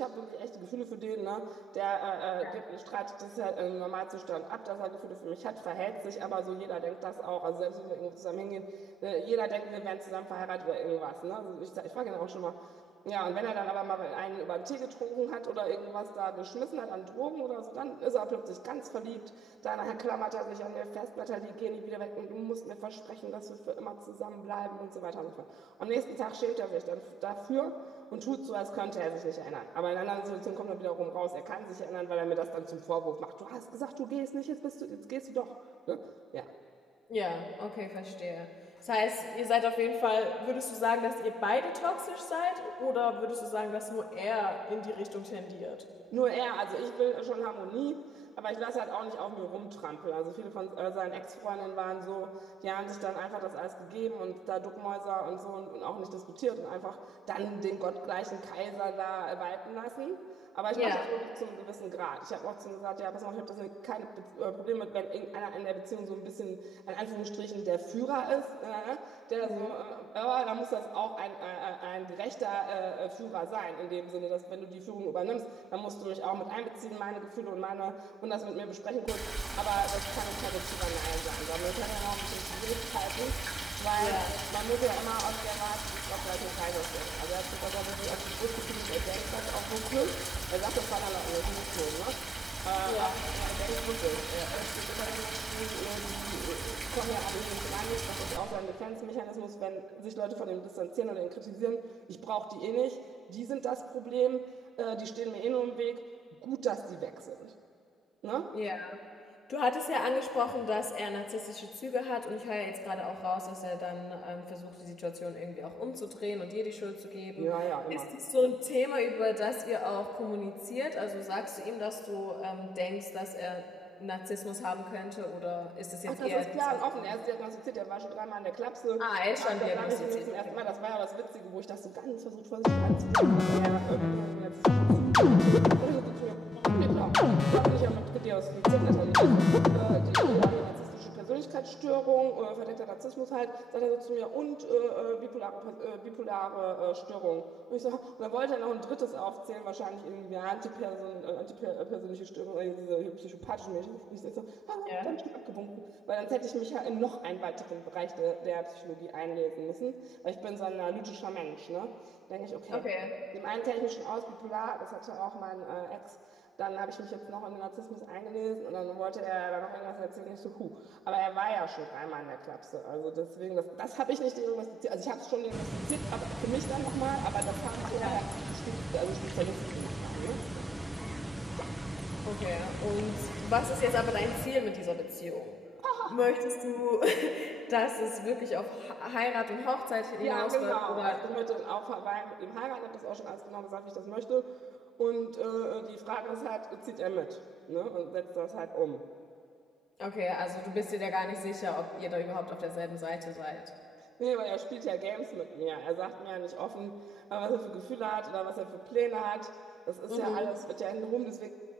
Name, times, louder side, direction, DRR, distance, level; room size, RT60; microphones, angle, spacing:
voice 1, 0.0-12.8 13.0-35.6 35.9-36.5 46.1-60.2 60.5-84.2 84.5-90.2 90.5-92.2 92.6-93.1 93.3-103.0 103.3-104.5 104.8-106.0 106.4-107.5 108.2-108.5 117.4-118.1 126.1-129.1 129.4-136.4 136.7-137.2 137.5-155.2 155.5-162.9 163.3-180.7 185.8-186.2 190.2-194.6 195.0-197.4 197.7-199.0 204.2-209.5 209.9-211.5, right 9 dB, 75° right, 0 dB, 1.2 m, -36 dB
voice 2, 37.1-38.5 38.8-45.8 60.7-61.1 69.4-69.7 84.0-84.3 92.8-93.1 108.5-109.0 109.5-117.5 117.9-118.0 118.3-123.7 124.0-126.5 129.0-130.6 154.9-155.1 162.7-163.1 178.0-178.2 182.2-185.6 186.1-191.2 200.0-203.6 210.1-210.5, left 4 dB, 55° left, 4 dB, 2.6 m, -33 dB
Rain, 79.1-98.4, right 3 dB, 20° right, 3.2 m, -38 dB
sound 1, 132.6-140.9, left 3 dB, 30° left, 1.3 m, -26 dB
sound 2, 175.5-184.5, right 1 dB, 5° right, 1.1 m, -38 dB
25.5 x 22.0 x 9.9 m, 2.4 s
cardioid pair, 90°, 0 cm